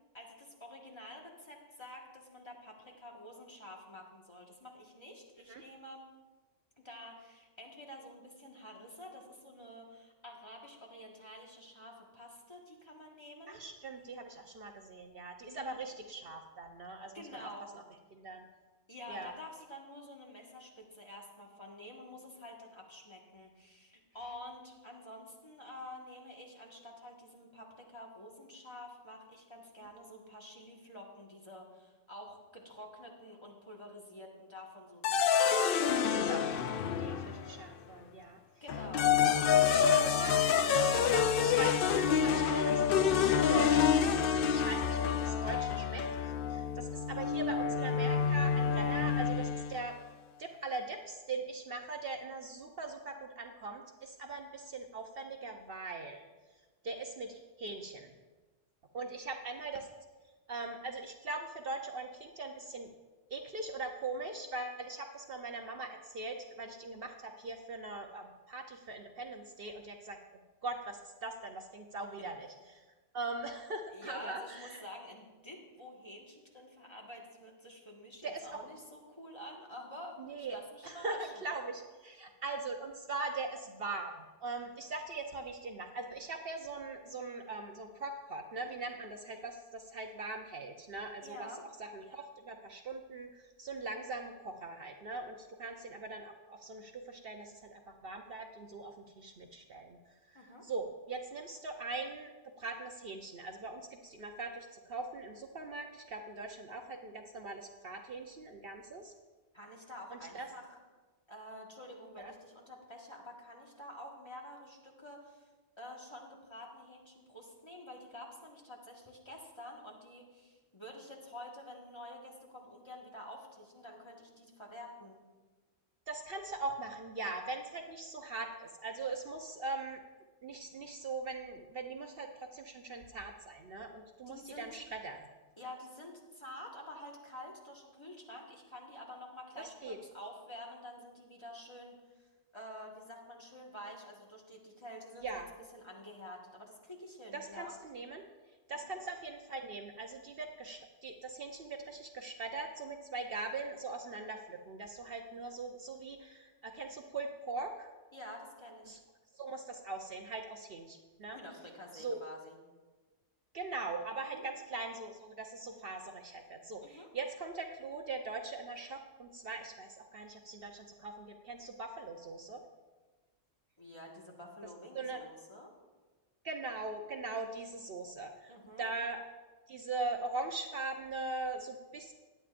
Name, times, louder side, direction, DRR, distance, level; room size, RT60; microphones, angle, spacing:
voice 1, 0.1-6.0 6.8-13.6 15.4-15.7 17.1-17.7 18.9-35.6 38.6-39.1 45.1-45.2 73.9-81.5 91.2-91.6 100.3-100.6 109.5-110.7 111.3-115.5 115.8-125.2 134.3-134.7 135.6-145.4 145.7-147.7 148.7-149.0 158.1-159.0 161.3-162.6 164.3-164.5 166.8-167.1 173.8-175.7 178.5-178.9, left 1 dB, 25° left, -2 dB, 1.6 m, -49 dB
voice 2, 13.5-17.5 17.7-17.8 18.1-18.5 19.1-19.3 35.5-38.4 39.1-39.2 39.6-40.4 40.8-49.9 50.4-56.3 56.8-58.1 58.9-59.9 60.5-62.9 63.3-70.2 70.6-72.9 73.1-74.8 78.2-78.6 80.2-80.6 80.8-84.1 84.4-91.5 91.8-100.0 100.3-102.3 102.6-109.1 110.1-110.5 112.2-112.3 126.1-130.0 130.4-135.3 139.8-140.0 145.2-145.5 147.3-148.2 148.7-157.9 158.9-159.0 159.3-161.4 161.9-162.2 163.5-172.6 174.9-175.2 176.4-179.2 179.7-182.1, right 3 dB, 55° right, 4 dB, 0.9 m, -41 dB
sound 1, 35.0-37.6 38.7-49.8, left 7 dB, 60° left, 0.6 m, -28 dB
20.0 x 8.8 x 2.5 m, 1.3 s
omnidirectional pair, 1.2 m